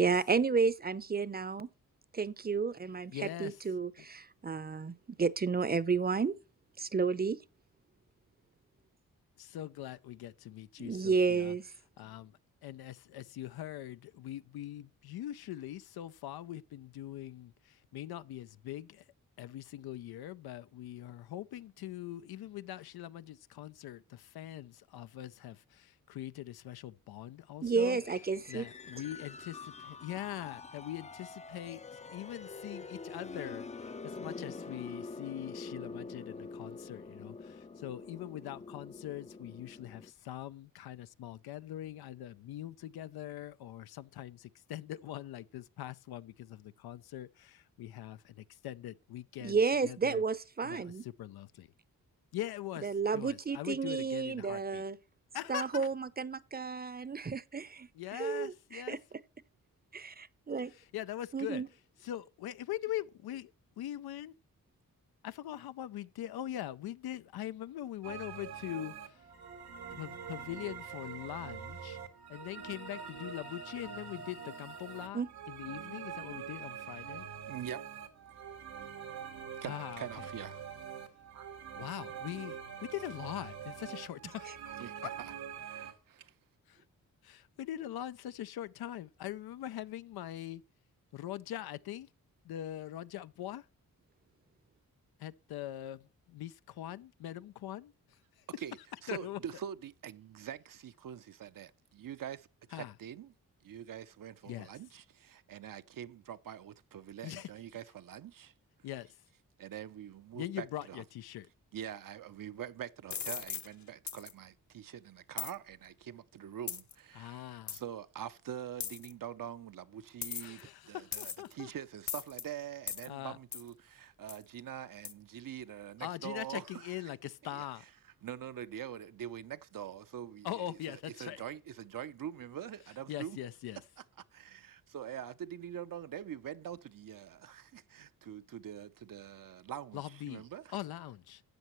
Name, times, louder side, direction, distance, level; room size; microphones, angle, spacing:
voice 1, 0.0-1.7 2.1-6.4 6.8-7.4 10.8-11.6 27.6-28.6 49.4-51.0 52.8-55.0 55.5-59.0 59.9-60.7 61.3-61.7 75.1-75.3, right 5 dB, 25° right, 0.7 m, -32 dB
voice 2, 3.1-3.6 4.0-4.1 9.4-11.5 12.0-19.0 19.4-28.0 28.5-50.2 50.6-51.7 52.3-54.8 55.3-55.9 57.9-59.0 60.7-61.6 62.0-63.5 63.8-64.3 65.2-69.2 69.9-72.0 72.3-77.3 79.6-80.3 81.8-85.1 86.7-86.8 87.2-90.6 91.1-92.1 92.4-93.7 95.2-98.2 99.1-99.4 102.7-102.9 104.5-104.7 107.2-107.5 108.8-109.2 110.3-111.5 117.1-117.8 120.4-121.7 123.1-123.4 126.0-127.8 130.4-131.4 133.1-133.8 139.9-141.4, left 13 dB, 85° left, 0.6 m, -42 dB
sound 1, 27.8-40.1, left 4 dB, 20° left, 0.5 m, -46 dB
sound 2, 68.0-85.9, right 7 dB, 90° right, 1.8 m, -45 dB
voice 3, 77.5-77.8 79.6-80.6 81.3-81.5 84.8-85.3 85.6-86.3 98.6-98.8 99.0-103.3 103.6-108.5 109.6-111.0 111.7-127.0 127.5-127.6 128.2-133.4 134.2-140.7, right 10 dB, 65° right, 0.7 m, -44 dB
Coins Collection, 113.1-113.7 114.1-114.3 115.4-115.5 116.7-116.9 117.7-117.8 118.8-119.1 120.2-120.6 121.1-121.5 122.1-122.4 122.9-123.1 123.5-123.7 124.3-124.4 125.0-125.1, left 7 dB, 50° left, 0.9 m, -38 dB
13.0 x 8.0 x 3.1 m
cardioid pair, 55°, 36 cm